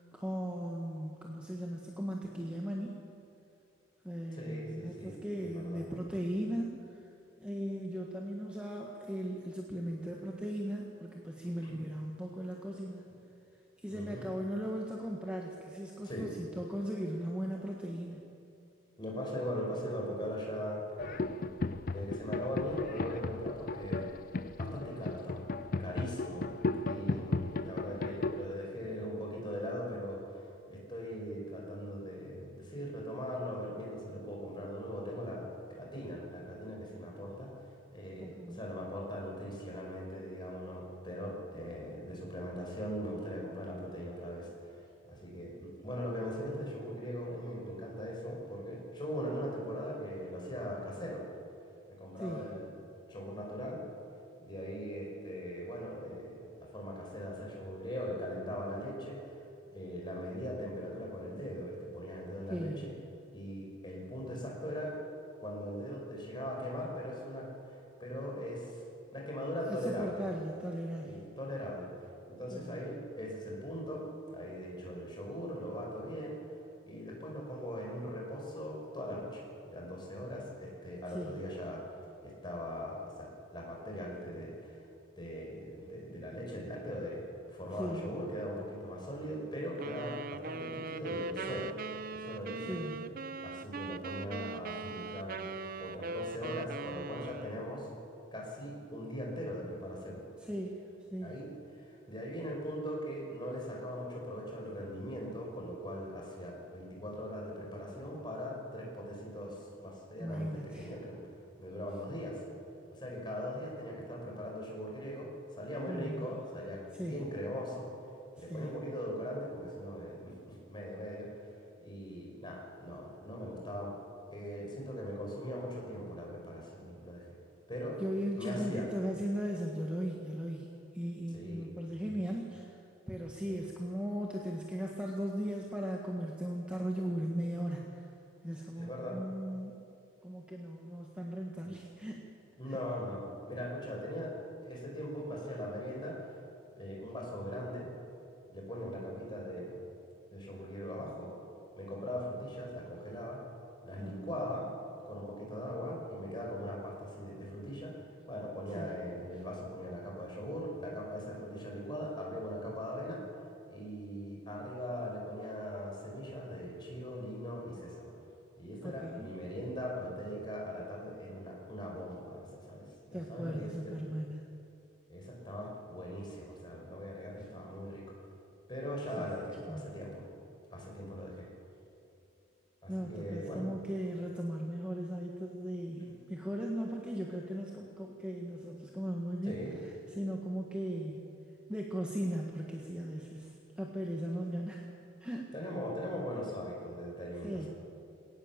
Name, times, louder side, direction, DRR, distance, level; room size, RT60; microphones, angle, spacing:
voice 1, 0.1-2.9 4.0-6.8 7.4-13.1 13.8-18.3 38.2-38.6 52.2-52.5 62.5-62.9 69.7-71.3 72.5-72.8 81.1-81.4 87.8-88.1 92.7-93.1 100.4-100.8 101.1-101.3 110.2-110.9 115.9-116.3 116.9-117.2 118.5-118.7 128.0-132.8 133.1-138.1 138.4-139.8 140.2-142.2 154.0-154.3 158.7-158.9 168.8-169.3 173.1-174.5 179.2-179.3 179.7-179.9 182.9-189.6 190.1-191.4 191.7-194.8 195.2-195.5 197.4-197.7, equal, 5° right, -2 dB, 1.5 m, -38 dB
voice 2, 4.3-5.2 5.4-5.8 11.6-11.8 13.9-14.2 16.0-16.3 19.0-21.2 21.9-24.1 24.6-25.5 25.8-26.5 26.8-51.2 51.9-52.7 53.1-53.8 54.4-59.4 59.7-62.9 63.3-65.0 65.4-68.8 69.1-70.2 71.0-74.0 74.3-76.4 76.9-79.4 79.7-81.8 82.2-84.8 85.1-91.7 92.1-92.8 93.4-95.5 95.8-97.9 98.3-100.2 101.2-111.2 111.6-112.4 112.9-117.9 118.3-121.3 121.8-123.9 124.3-127.3 127.7-128.0 128.4-128.9 131.3-131.7 132.1-132.2 138.7-139.2 142.6-144.3 144.6-146.4 146.8-147.9 148.5-149.8 150.3-151.3 151.8-153.4 153.8-154.7 155.1-157.9 158.3-163.2 163.7-168.1 168.6-174.0 175.1-178.2 178.7-180.3 180.7-181.5 182.8-183.7 186.1-186.2 189.4-189.8 195.5-197.7, equal, 20° left, -1 dB, 5.0 m, -40 dB
sound 1, 21.0-28.4, left 3 dB, 45° left, 0.5 m, -35 dB
sound 2, 89.8-97.7, right 3 dB, 45° right, 0.5 m, -41 dB
21.0 x 18.5 x 7.4 m, 2.6 s
head